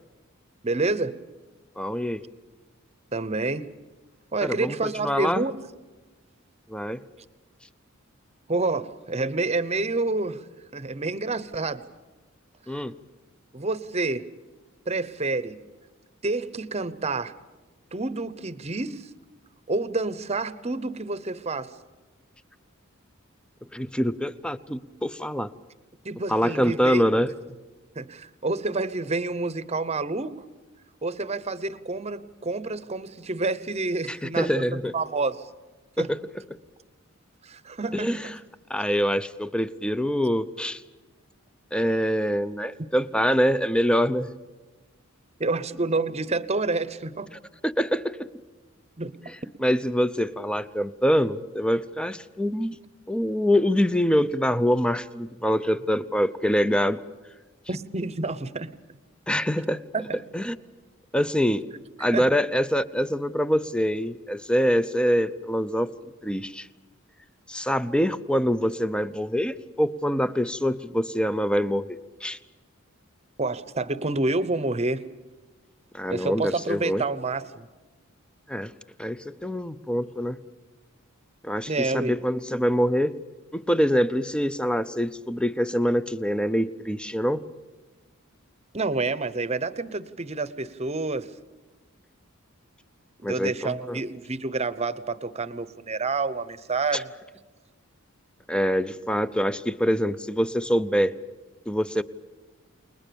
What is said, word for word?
Beleza? Bom, e aí? Também. Olha, eu Cara, queria te vamos fazer uma continuar lá? pergunta. Vai. Ó, é, me- é meio, é meio engraçado. Hum. Você prefere ter que cantar tudo o que diz ou dançar tudo o que você faz? Eu prefiro cantar tudo que eu falar. Vou Tipo falar assim, cantando, viver. né? Ou você vai viver em um musical maluco, ou você vai fazer compra- compras como se tivesse na lista dos famosos. Ah, eu acho que eu prefiro é, né, cantar, né? É melhor, né? Eu acho que o nome disso é Tourette, não? Mas se você falar cantando, você vai ficar tipo o, o vizinho meu aqui da rua, Marquinhos, que fala cantando pra- porque ele é gago. Não, Assim, agora essa, essa foi pra você, hein? Essa é, essa é filosófica e triste. Saber quando você vai morrer ou quando a pessoa que você ama vai morrer? pô, acho que saber quando eu vou morrer. Ah, Esse eu não, posso deve ser aproveitar ruim. ao máximo. É, aí você tem um ponto, né? Eu acho que É, saber amigo. quando você vai morrer. Por exemplo, e se, sei lá, você descobrir que é semana que vem, né? É meio triste, não? Não é, mas aí vai dar tempo de eu despedir das pessoas, de Mas eu é deixar um vi- um importante. vídeo gravado para tocar no meu funeral, uma mensagem. É, de fato, eu acho que, por exemplo, se você souber que você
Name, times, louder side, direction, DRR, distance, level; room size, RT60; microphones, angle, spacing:
voice 1, 0.6-1.2 3.1-3.7 4.3-5.5 8.5-10.4 10.7-11.9 13.5-14.2 14.9-15.6 16.2-17.3 17.9-19.1 19.7-21.7 26.0-27.1 28.0-30.4 31.0-35.4 36.0-36.1 37.4-38.4 45.4-47.3 49.0-49.3 57.7-58.7 59.9-60.1 62.1-62.3 73.4-75.1 76.1-77.7 81.7-82.2 88.7-91.3 93.2-97.1, right 3 dB, 30° right, 15 dB, 1.0 m, -28 dB
voice 2, 1.8-2.2 4.4-4.8 5.0-5.4 6.7-7.0 12.7-12.9 23.7-25.5 26.3-27.3 34.1-34.9 36.0-36.2 37.9-38.3 38.7-40.8 41.7-44.3 47.6-48.2 49.6-52.7 53.1-57.0 59.3-59.8 60.3-60.6 61.1-61.7 62.0-65.9 66.2-66.7 67.5-72.4 75.9-77.0 78.5-78.7 79.0-80.4 81.4-83.1 83.5-87.4 93.2-94.0 96.9-97.0 98.5-101.1 101.7-102.0, equal, 5° left, 14 dB, 0.7 m, -25 dB
29.5 x 21.0 x 7.0 m, 1.2 s
head